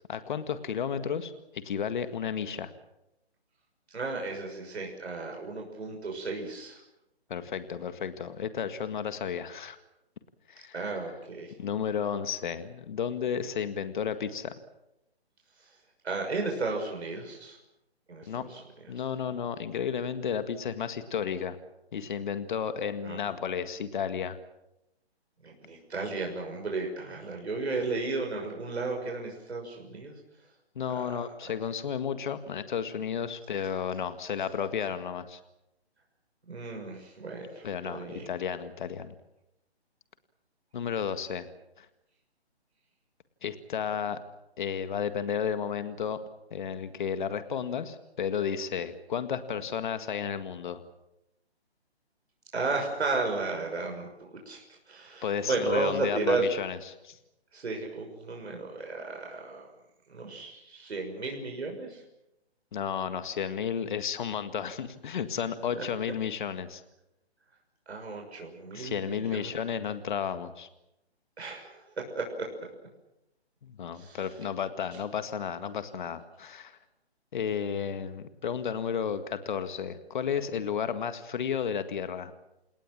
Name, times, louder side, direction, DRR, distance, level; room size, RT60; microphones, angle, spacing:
voice 1, 0.1-2.7 7.3-9.8 10.5-11.0 11.6-14.5 18.3-18.5 18.9-21.6 21.9-24.4 30.8-35.4 37.6-39.1 40.7-41.5 41.8-41.9 43.4-44.2 44.6-46.2 46.5-50.8 55.2-57.2 62.7-66.8 68.7-70.7 73.6-76.7 77.3-82.3, left 7 dB, 45° left, 11 dB, 1.9 m, -32 dB
voice 2, 3.9-6.8 10.7-11.5 15.6-15.7 16.0-17.6 18.1-18.9 23.0-23.3 25.4-30.1 30.9-31.2 36.5-38.3 52.5-56.5 57.5-59.7 60.1-62.0 65.7-65.8 67.9-69.5 71.4-72.5 73.9-74.2, right 3 dB, 75° right, 1 dB, 6.4 m, -34 dB
29.0 x 19.0 x 7.6 m, 0.87 s
hypercardioid pair, 155°, 33 cm